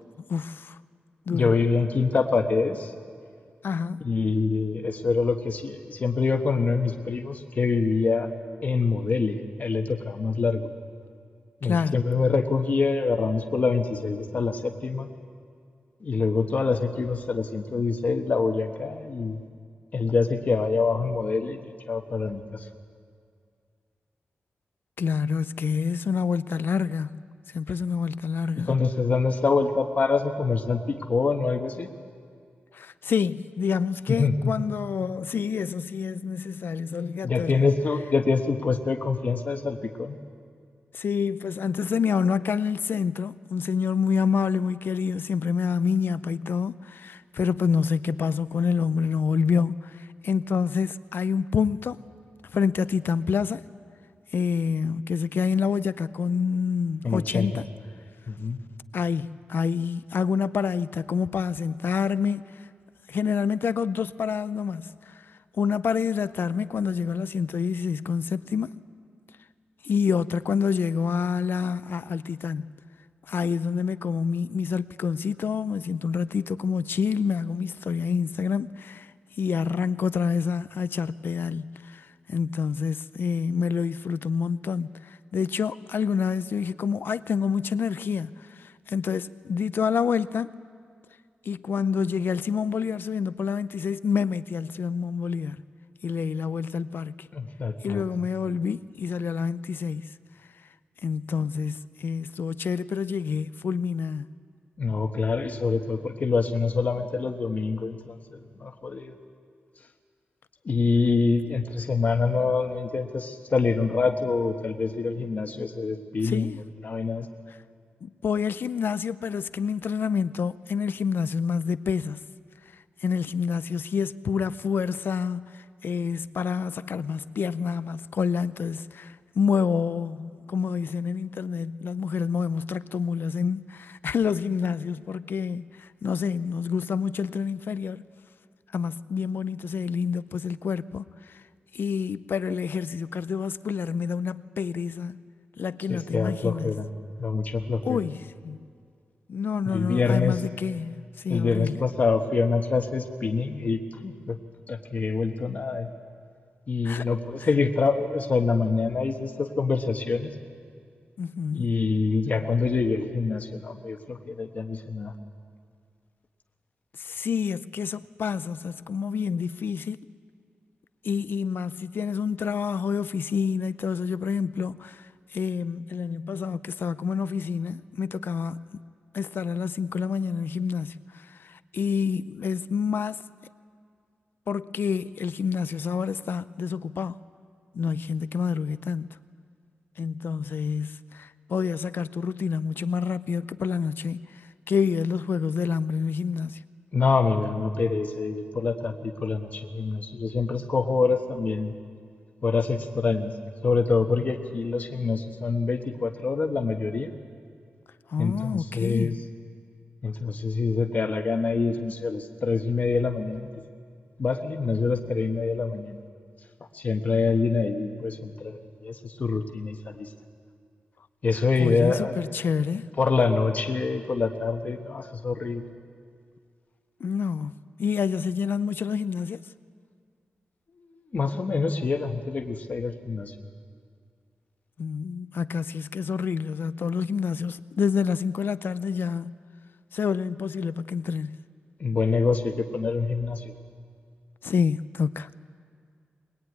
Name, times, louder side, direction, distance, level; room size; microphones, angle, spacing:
voice 1, 0.3-0.8 1.3-1.5 3.6-4.0 11.6-11.9 25.0-27.2 27.5-28.8 32.7-37.7 40.9-52.0 52.5-53.6 54.3-57.6 58.9-62.4 63.1-64.9 65.6-68.7 69.8-72.7 73.3-79.1 79.4-85.0 85.3-88.3 88.6-90.5 91.5-95.6 96.0-97.3 97.8-100.1 101.0-104.3 116.2-116.6 118.0-122.2 123.0-138.0 138.7-141.0 141.7-145.2 145.6-146.8 147.8-148.6 149.3-151.8 156.8-157.1 161.2-161.7 167.0-170.0 171.0-175.1 175.3-178.6 179.1-181.0 181.3-183.2 184.5-187.2 187.7-189.1 190.0-194.2 194.7-196.6 208.1-209.2 221.6-222.9 227.0-227.5 227.8-229.4 234.8-239.3 239.9-241.4 244.4-245.3, left 6 dB, 70° left, 0.6 m, -28 dB
voice 2, 1.3-2.9 4.0-8.3 8.6-10.7 11.6-15.1 16.0-19.4 19.9-21.6 21.9-22.7 28.6-31.9 34.1-34.5 37.2-40.2 57.0-57.6 58.3-58.6 97.3-98.0 104.8-109.1 110.6-116.5 116.8-117.3 145.9-146.9 147.2-148.0 149.6-150.4 151.3-154.4 154.7-155.9 156.7-160.3 161.5-165.1 196.9-201.7 202.4-203.3 203.6-207.1 208.2-209.2 210.0-213.5 214.2-216.0 216.7-220.1 221.2-222.1 223.0-225.7 231.1-233.3 241.8-243.5, left 4 dB, 45° left, 1.3 m, -25 dB
23.0 x 21.0 x 9.5 m
wide cardioid pair, 150°, 4 cm